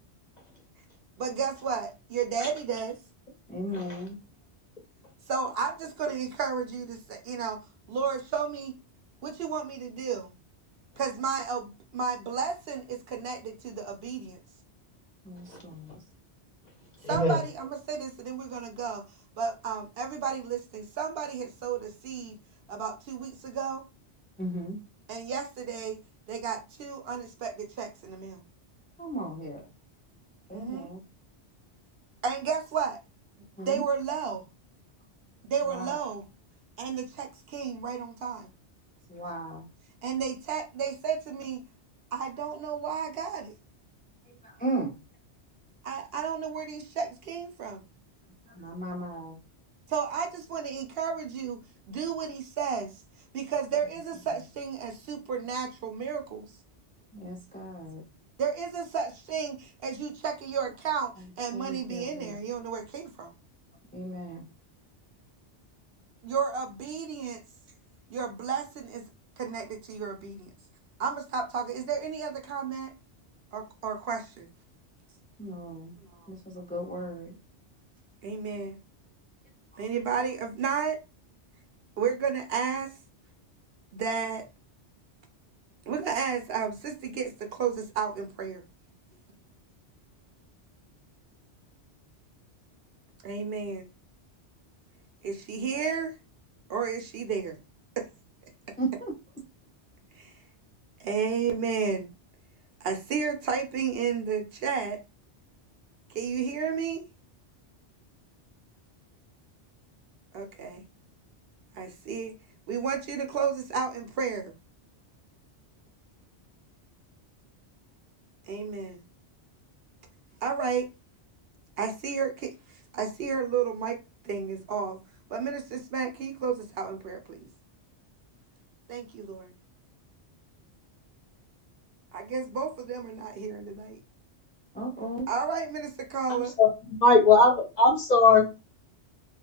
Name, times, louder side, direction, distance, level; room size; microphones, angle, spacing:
voice 1, 1.2-3.0 5.3-7.6 7.9-8.7 9.2-10.3 11.0-14.4 17.1-19.0 19.4-22.4 22.7-23.9 25.1-26.0 26.3-28.4 30.5-30.9 32.2-33.0 33.7-34.4 35.5-36.3 36.8-38.5 40.0-41.6 42.1-43.5 45.8-47.8 49.9-51.6 51.9-52.9 53.3-56.4 58.4-61.1 61.4-63.3 66.2-67.4 68.1-69.0 69.4-70.5 71.0-72.9 73.5-74.5 76.0-76.3 78.2-78.8 79.8-81.0 82.0-82.9 83.9-84.4 85.9-88.6 93.2-93.9 95.2-96.1 96.7-97.6 98.0-98.1 100.2-100.3 101.0-102.1 102.8-105.0 106.1-107.0 110.3-110.8 111.7-112.3 112.7-114.5 118.5-119.0 120.4-120.9 121.8-122.5 122.9-124.0 124.2-125.0 125.3-127.5 128.9-129.5 132.1-134.0 135.3-136.5, right 6 dB, 65° right, 0.7 m, -32 dB
voice 2, 3.5-4.2 15.2-16.0 24.4-24.8 29.0-29.6 30.5-31.0 33.6-33.8 35.7-36.0 39.1-39.7 44.4-44.9 48.6-49.4 57.1-58.0 61.5-62.4 63.9-64.5 75.4-76.0 76.3-77.4 79.7-79.8 98.8-98.9 134.7-135.3, right 1 dB, 15° left, 0.3 m, -36 dB
voice 3, 136.6-138.6, left 3 dB, 45° left, 0.7 m, -19 dB
2.3 x 2.3 x 2.9 m
omnidirectional pair, 1.2 m